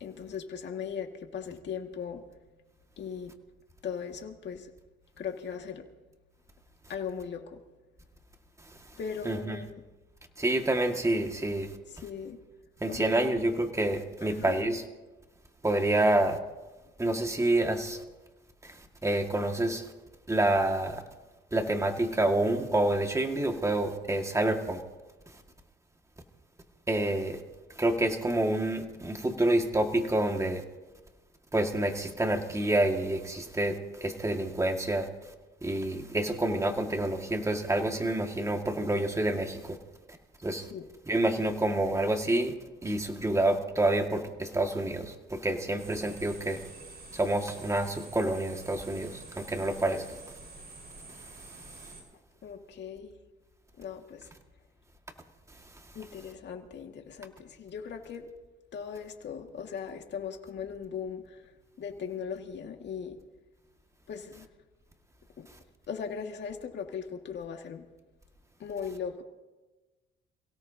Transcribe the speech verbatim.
Entonces, pues a medida que pase el tiempo y todo eso, pues creo que va a ser algo muy loco. Pero... Uh-huh. Sí, yo también sí, sí. Sí. En cien años yo creo que mi país podría... No sé si has, eh, conoces la, la temática o, un, o de hecho hay un videojuego de Cyberpunk. Eh, creo que es como un, un futuro distópico donde pues no existe anarquía y existe esta delincuencia y eso combinado con tecnología. Entonces algo así me imagino, por ejemplo yo soy de México, entonces yo me imagino como algo así y subyugado todavía por Estados Unidos, porque siempre he sentido que somos una subcolonia de Estados Unidos, aunque no lo parezca. Ok, no, pues interesante, interesante. Sí, yo creo que todo esto, o sea, estamos como en un boom de tecnología y pues, o sea, gracias a esto creo que el futuro va a ser muy loco.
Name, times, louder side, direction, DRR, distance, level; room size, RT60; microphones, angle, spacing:
voice 1, 0.0-2.2 3.0-3.3 3.8-4.7 5.2-5.8 6.9-7.6 9.0-9.8 12.0-12.4 12.9-13.4 14.2-14.6 40.7-40.9 52.4-53.1 53.8-54.3 55.9-58.3 58.7-61.5 61.8-63.2 64.1-64.5 65.4-65.5 65.9-67.8 68.6-69.2, left 7 dB, 60° left, 3 dB, 2.1 m, -38 dB
voice 2, 9.3-9.6 10.4-11.7 12.8-14.8 15.6-16.4 17.0-18.0 18.6-18.7 19.0-19.9 20.3-21.0 21.5-24.8 26.9-27.4 27.8-30.6 31.5-35.1 35.6-39.8 40.4-40.6 41.1-42.5 42.8-46.6 47.1-50.1, right 1 dB, 15° right, 4 dB, 2.0 m, -28 dB
sound 1, 45.8-52.0, right 3 dB, 50° right, 5.1 m, -48 dB
28.0 x 17.0 x 2.9 m, 1.2 s
cardioid pair, 90°, 20 cm